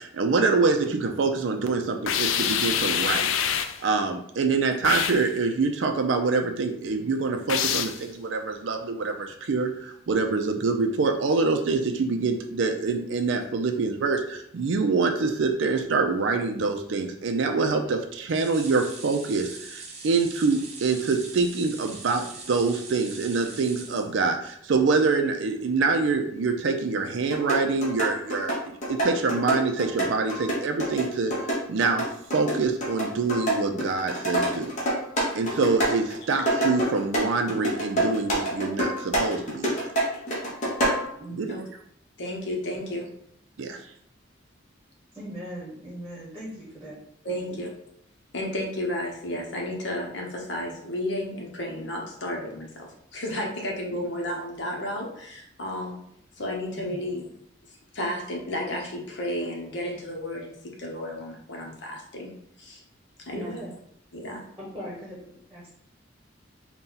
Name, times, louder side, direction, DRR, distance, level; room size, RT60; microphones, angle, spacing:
voice 1, 0.0-3.3 3.8-31.3 31.7-32.0 32.3-34.7 35.3-39.8 41.3-41.6 43.6-43.8, right 4 dB, 75° right, 4 dB, 0.4 m, -25 dB
sound 1, 2.1-3.8 4.8-5.3 7.5-8.0, left 8 dB, 85° left, 0.4 m, -26 dB
sound 2, 18.3-24.6 25.1-25.2 25.5-25.6, right 4 dB, 35° right, 0.7 m, -42 dB
sound 3, 27.3-41.1, right 1 dB, 40° left, 0.9 m, -27 dB
voice 2, 41.2-41.5 45.1-47.0 47.2-47.6 53.9-54.0 56.8-57.1 63.3-63.7 64.6-65.7, right 1 dB, 10° right, -7 dB, 1.2 m, -39 dB
voice 3, 42.2-43.1 47.2-47.7 48.3-56.0 56.4-57.3 57.9-62.3 62.6-62.8 63.3-63.6 64.1-64.4, left 1 dB, 65° left, 0 dB, 0.9 m, -32 dB
4.0 x 2.3 x 3.8 m, 0.70 s
head